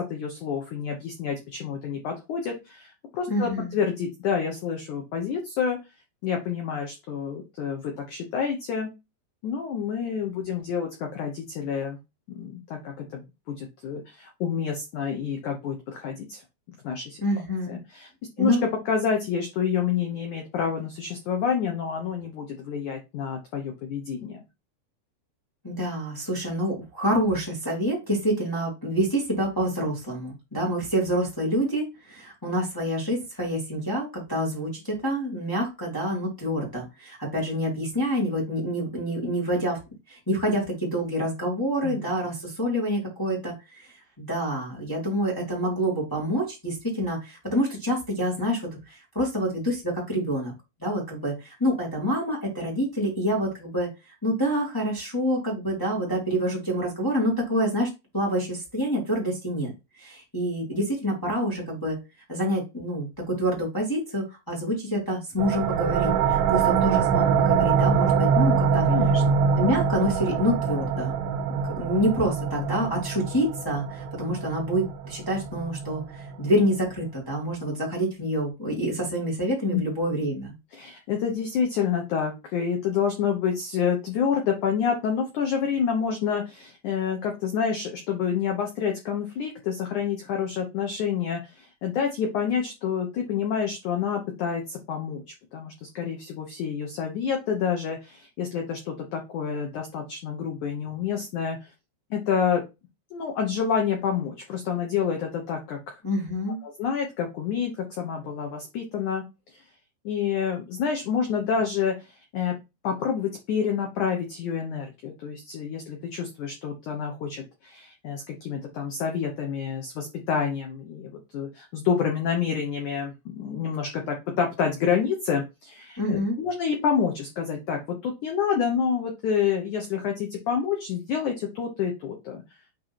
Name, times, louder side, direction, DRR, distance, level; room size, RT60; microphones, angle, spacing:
voice 1, 0.0-5.8 6.2-8.9 9.4-12.0 12.3-13.2 13.5-16.4 16.8-17.2 17.7-18.1 18.4-18.6 18.9-24.4 41.8-42.0 68.9-69.2 79.7-79.8 80.7-95.2 95.5-101.7 102.1-102.6 103.1-105.9 106.6-109.2 109.5-109.6 110.0-112.5 112.8-132.4, left 7 dB, 80° left, 2 dB, 1.7 m, -28 dB
voice 2, 3.3-3.7 17.2-17.8 18.4-18.6 25.6-39.8 40.1-50.5 50.8-53.9 54.2-62.0 62.3-68.9 69.6-71.1 71.7-80.5 106.0-106.6 126.0-126.4, equal, 10° left, -3 dB, 1.0 m, -27 dB
sound 1, 65.4-76.8, right 6 dB, 80° right, 2.8 m, -24 dB
8.2 x 3.0 x 4.3 m, 0.24 s
omnidirectional pair, 5.2 m